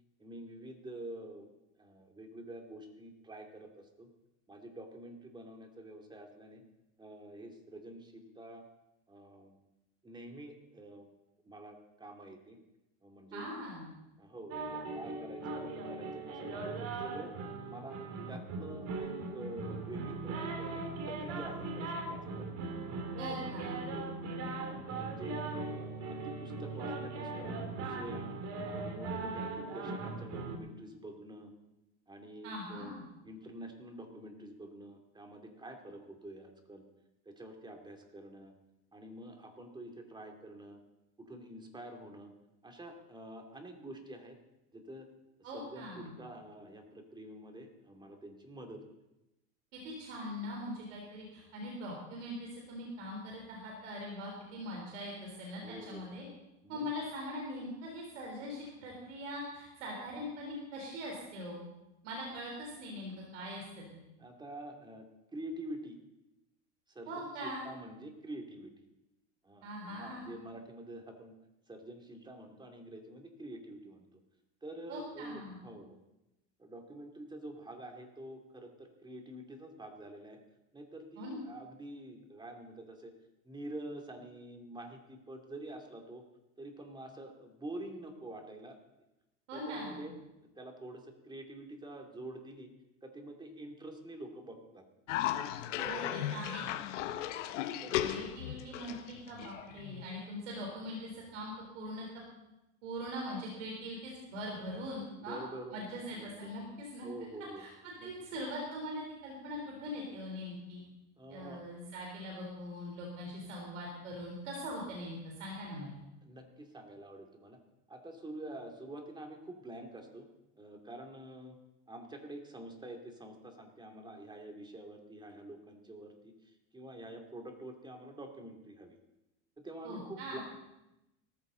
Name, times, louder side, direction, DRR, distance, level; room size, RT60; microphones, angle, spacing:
voice 1, 0.2-4.1 4.5-6.6 7.0-8.6 9.1-9.6 10.0-11.1 11.4-12.6 13.0-13.5 14.2-17.3 17.7-18.0 18.3-22.5 23.2-23.5 23.8-24.1 24.5-25.4 25.6-28.3 28.6-31.5 32.1-32.9 33.2-36.8 37.3-38.5 38.9-40.8 41.2-42.3 42.6-44.3 44.7-45.1 45.5-48.8 55.6-56.1 56.6-56.9 62.3-62.4 64.2-66.0 66.9-68.8 69.4-71.3 71.7-74.1 74.6-76.0 76.6-80.4 80.7-83.1 83.4-86.2 86.6-88.8 89.5-90.2 90.6-92.7 93.0-94.8 95.8-96.4 97.0-97.2 97.8-98.2 105.2-106.5 107.0-107.7 108.0-108.4 111.2-111.6 116.2-117.6 117.9-120.2 120.6-121.6 121.9-129.0 129.6-130.4, right 1 dB, 10° right, 3 dB, 2.7 m, -47 dB
voice 2, 13.3-13.9 23.2-23.8 32.4-33.0 45.4-46.2 49.8-56.3 56.7-61.6 62.0-64.0 67.1-67.7 69.6-70.4 74.9-75.6 81.2-81.4 89.5-90.1 95.8-96.7 98.0-102.2 102.8-105.4 105.7-107.1 107.6-107.7 108.0-110.8 111.3-116.0 129.8-130.4, equal, 80° right, -1 dB, 3.9 m, -42 dB
sound 1, 14.5-30.6, right 3 dB, 45° right, 2.6 m, -39 dB
Cough, 95.1-100.1, left 12 dB, 80° left, 1.1 m, -36 dB
18.0 x 14.5 x 4.0 m, 0.94 s
supercardioid pair, 105°, 36 cm